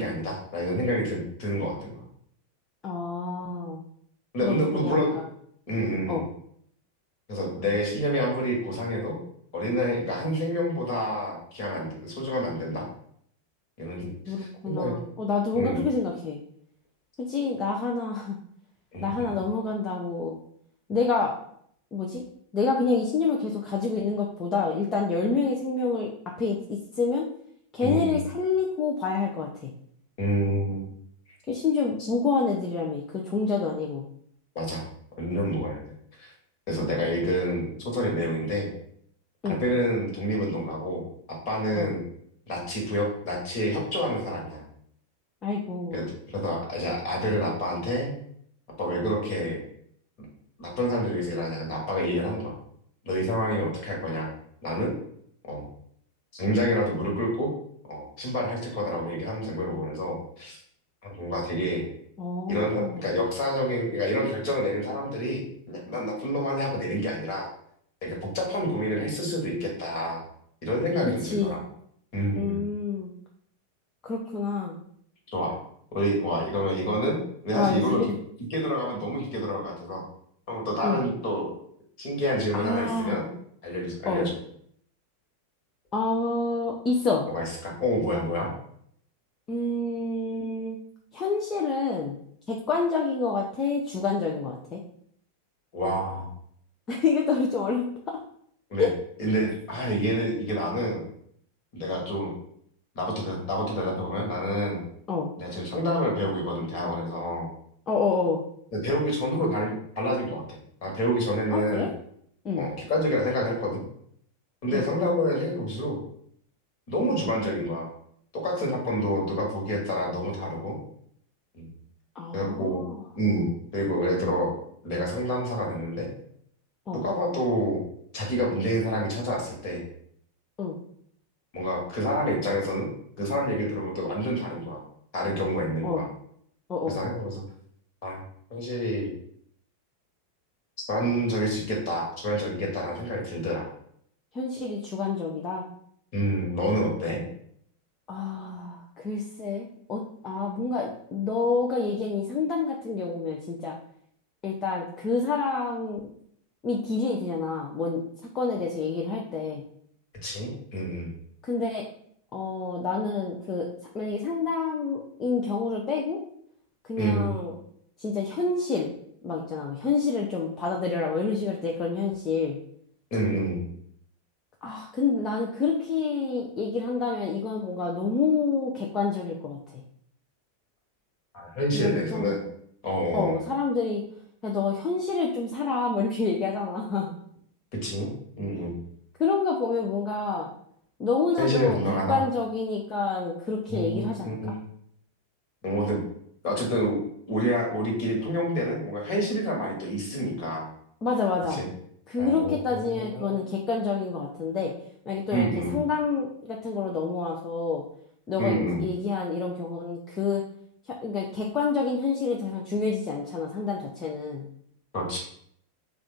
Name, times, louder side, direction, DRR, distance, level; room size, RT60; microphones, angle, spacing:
voice 1, 0.0-2.0 4.3-5.2 5.7-6.3 7.3-9.2 9.5-12.9 13.8-14.9 15.5-15.8 18.9-19.3 27.8-28.2 30.2-30.9 34.5-34.8 35.2-35.8 36.2-36.3 36.7-38.7 39.4-41.0 41.4-42.0 42.5-44.7 45.9-48.2 48.8-49.6 50.6-52.5 53.0-54.3 54.6-55.0 55.5-55.6 56.3-57.5 57.9-60.6 61.1-61.9 62.5-67.5 68.0-70.3 70.6-71.6 72.1-72.7 75.3-75.6 75.9-78.1 78.5-80.1 80.5-81.5 82.0-83.3 83.6-84.3 87.3-88.5 95.7-96.2 98.7-98.9 99.2-101.1 101.7-102.3 102.9-104.8 105.4-107.5 108.7-111.9 112.6-113.8 114.6-116.0 116.9-117.9 118.4-120.8 121.5-121.7 122.3-122.8 123.1-124.5 124.8-126.1 126.9-127.8 128.1-129.8 131.5-132.9 133.2-134.8 135.1-136.1 136.9-137.4 138.0-138.2 138.5-139.1 140.8-143.7 146.1-147.2 160.2-161.1 167.0-167.3 173.1-173.6 181.3-182.4 182.8-183.4 187.8-188.8 191.4-192.2 193.7-194.6 195.6-196.0 196.4-197.0 197.3-200.7 201.5-201.7 202.2-203.4 205.3-205.8 208.4-208.8 214.9-215.2, equal, 45° left, -1 dB, 1.4 m, -28 dB
voice 2, 2.8-3.8 4.4-5.0 6.1-6.2 14.3-16.4 17.3-18.4 19.0-20.3 20.9-21.3 21.9-22.2 22.5-26.1 26.4-27.3 27.7-29.7 31.5-34.0 39.4-39.6 41.8-41.9 45.4-46.0 62.2-63.0 71.2-71.6 72.4-73.1 74.0-74.8 77.5-78.1 80.8-81.0 82.5-83.2 84.1-84.3 85.9-87.2 89.5-90.8 91.1-92.2 92.5-94.8 96.9-98.2 98.8-98.9 105.1-105.3 107.9-108.4 111.5-111.9 112.4-112.7 114.7-114.9 122.2-123.0 126.9-127.0 130.6-130.8 135.8-136.0 136.7-137.0 144.3-145.6 148.1-153.8 154.4-156.0 156.6-158.0 158.3-159.6 161.4-161.8 162.3-163.7 163.9-166.2 166.9-167.5 168.0-168.9 169.2-172.6 174.6-179.8 181.7-182.3 183.1-184.0 184.4-187.1 189.2-190.5 191.0-194.5 201.0-201.6 202.1-204.7 205.1-205.5 205.7-207.8 208.3-210.4 211.0-214.5, left 4 dB, 25° left, 0 dB, 0.5 m, -28 dB
3.6 x 2.4 x 3.5 m, 0.65 s
figure-of-eight pair, 90°, 0 cm